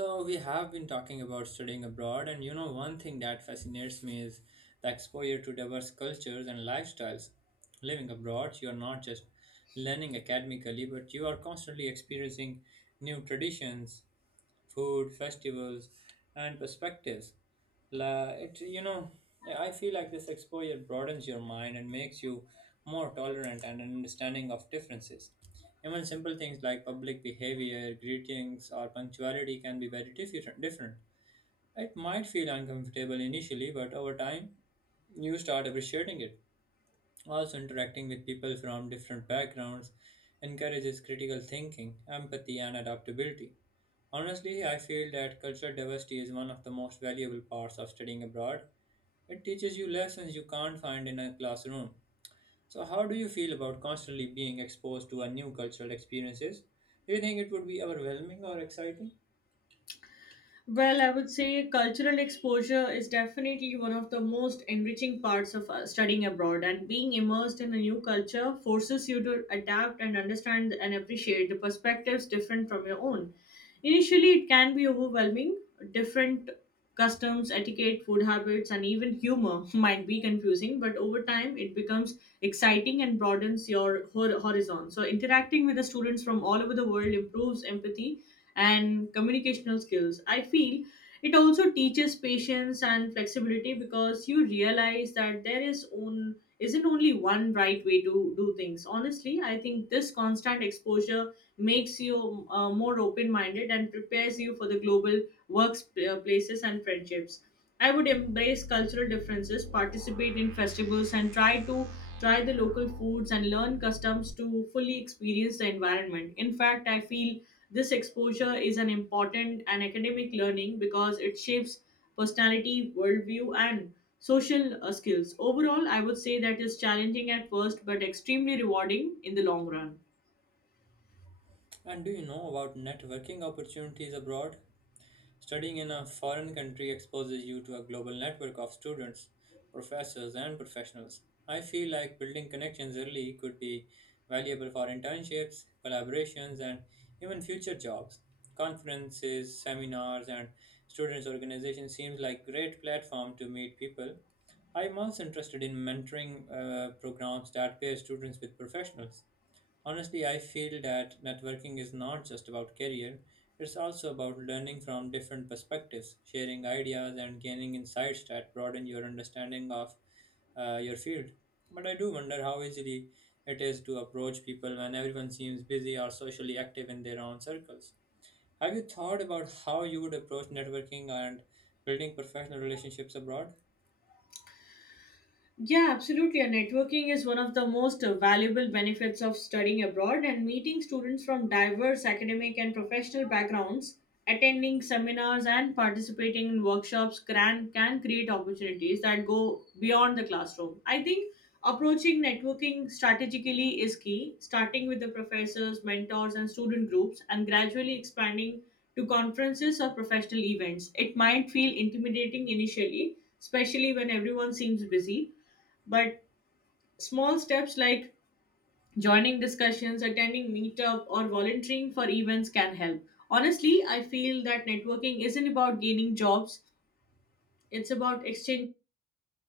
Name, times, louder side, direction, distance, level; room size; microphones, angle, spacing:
voice 1, 0.0-7.3 7.8-14.0 14.8-17.3 17.9-19.1 19.4-25.3 25.5-31.0 31.3-31.4 31.8-34.5 35.1-36.3 37.2-43.5 44.1-48.6 49.3-51.9 52.7-56.6 57.1-59.1 131.8-134.6 135.0-139.3 139.7-141.2 141.5-148.2 148.6-154.2 154.7-159.2 159.8-163.2 163.6-170.3 170.6-171.3 171.7-177.9 178.2-178.3 178.6-183.5, right 3 dB, 30° right, 0.6 m, -38 dB
voice 2, 60.7-76.4 77.0-82.1 82.4-88.1 88.6-96.3 96.6-101.3 101.6-105.2 105.5-107.4 107.8-111.9 112.2-117.4 117.7-121.7 122.2-123.9 124.2-130.0 184.7-184.8 185.6-193.9 194.3-201.2 201.6-208.6 209.0-213.1 213.5-215.2 215.9-216.1 217.0-218.1 219.0-223.0 223.3-226.6 227.7-228.6, left 3 dB, 50° left, 1.0 m, -29 dB
sound 1, 108.1-114.3, left 1 dB, 90° right, 0.6 m, -42 dB
5.6 x 2.5 x 2.5 m
cardioid pair, 90°, 20 cm